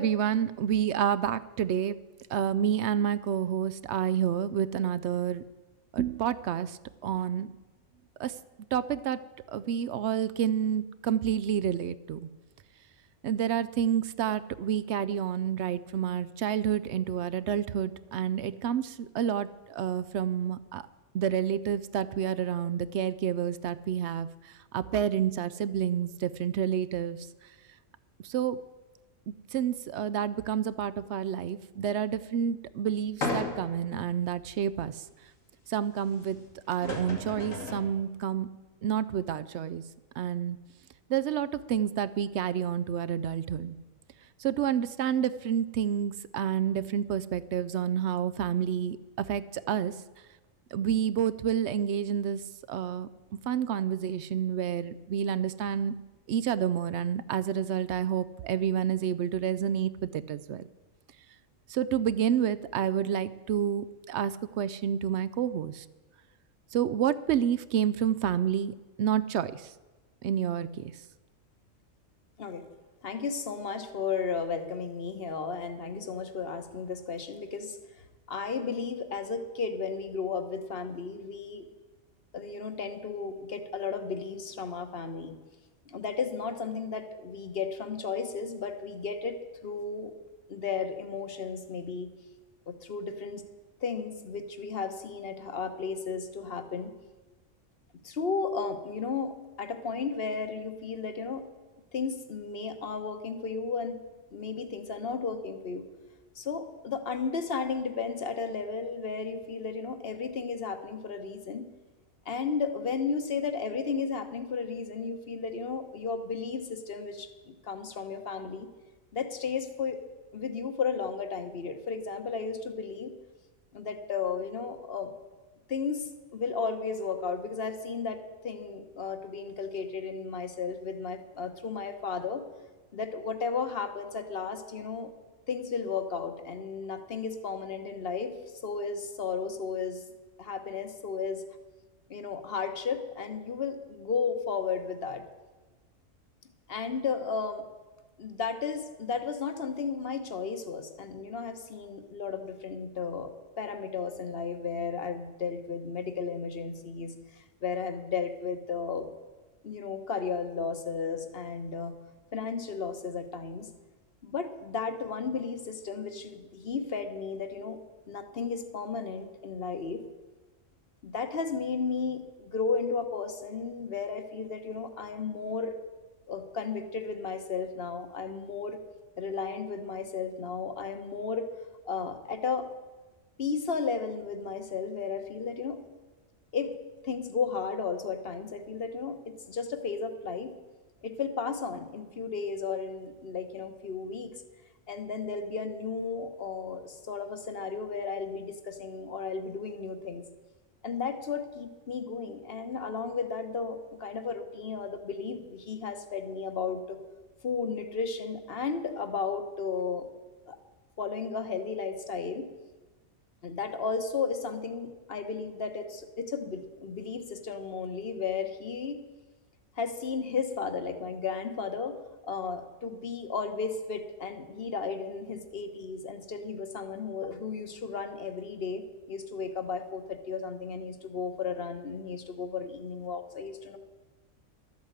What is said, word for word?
Everyone, we are back today. Uh, me and my co host are here with another uh, podcast on a s- topic that uh, we all can completely relate to. And there are things that we carry on right from our childhood into our adulthood, and it comes a lot uh, from uh, the relatives that we are around, the caregivers that we have, our parents, our siblings, different relatives. So, since uh, that becomes a part of our life, there are different beliefs that come in and that shape us. Some come with our own choice, some come not with our choice. And there's a lot of things that we carry on to our adulthood. So, to understand different things and different perspectives on how family affects us, we both will engage in this uh, fun conversation where we'll understand each other more. And as a result, I hope everyone is able to resonate with it as well. So, to begin with, I would like to ask a question to my co host. So, what belief came from family, not choice, in your case? Okay. Thank you so much for uh, welcoming me here, and thank you so much for asking this question because I believe as a kid, when we grow up with family, we uh, you know tend to get a lot of beliefs from our family. That is not something that we get from choices, but we get it through their emotions, maybe or through different things which we have seen at our places to happen through um, you know at a point where you feel that you know things may are working for you and maybe things are not working for you. So the understanding depends at a level where you feel that you know everything is happening for a reason. And when you say that everything is happening for a reason, you feel that you know your belief system which comes from your family, that stays for with you for a longer time period. For example, I used to believe that uh, you know uh, things will always work out because I've seen that thing uh, to be inculcated in myself with my uh, through my father, that whatever happens at last, you know, things will work out and nothing is permanent in life. So is sorrow, so is happiness, so is you know hardship, and you will go forward with that. And uh, that is that was not something my choice was. And you know I've seen a lot of different uh, parameters in life where I've dealt with medical emergencies, where I've dealt with uh, you know career losses and uh, financial losses at times. But that one belief system which he fed me, that you know nothing is permanent in life, that has made me grow into a person where I feel that you know I am more uh, convicted with myself now. I'm more reliant with myself now. I'm more uh, at a peace level with myself where I feel that you know if things go hard also at times, I feel that you know it's just a phase of life. It will pass on in few days or in like you know few weeks, and then there'll be a new uh, sort of a scenario where I'll be discussing or I'll be doing new things. And that's what keep me going. And along with that, the kind of a routine or the belief he has fed me about food, nutrition, and about uh, following a healthy lifestyle, and that also is something I believe that it's it's a be- belief system only, where he has seen his father, like my grandfather, uh, to be always fit, and he died in his eighties, and still he was someone who, who used to run every day. He used to wake up by four thirty or something, and he used to go for a run, and he used to go for evening walks. I used to know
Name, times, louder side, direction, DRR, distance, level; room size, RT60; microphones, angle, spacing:
voice 1, 0.0-2.0 2.3-5.4 5.9-7.5 8.2-8.3 8.7-9.2 9.5-12.3 13.2-20.8 21.1-24.3 24.7-27.2 28.2-28.6 29.5-34.9 35.7-36.4 36.7-38.5 38.8-39.8 40.2-40.6 41.1-43.8 44.4-49.0 49.3-49.9 50.7-52.4 52.7-53.1 53.5-55.9 56.3-60.6 61.7-65.8 66.7-69.7 70.2-70.9, right 9 dB, 65° right, 15 dB, 0.8 m, -29 dB
sound 1, 33.2-33.8 34.4-34.5 36.3-36.4 36.7-37.9, left 2 dB, 85° left, 2.7 m, -34 dB
voice 2, 73.0-77.8 78.3-81.6 82.3-85.4 85.9-90.1 90.5-92.1 92.7-93.4 93.8-96.9 98.0-101.5 101.9-104.0 104.3-105.8 106.4-111.7 112.2-118.7 119.1-120.0 120.3-123.2 123.7-125.1 125.7-132.4 132.9-135.1 135.5-140.0 140.4-141.4 142.1-145.2 146.7-147.6 148.2-159.1 159.6-162.0 162.3-163.7 164.2-167.8 168.1-170.0 171.0-175.7 176.3-178.8 179.2-181.5 181.9-182.8 183.4-185.8 186.5-186.7 187.0-190.6 191.0-194.3 194.9-200.2 200.8-207.0 207.4-210.1 210.5-210.6 211.0-212.5 213.4-219.0 219.8-222.0 222.3-233.8, left 5 dB, 50° left, 9 dB, 1.2 m, -34 dB
12.5 x 8.3 x 8.0 m, 1.2 s
omnidirectional pair, 1.3 m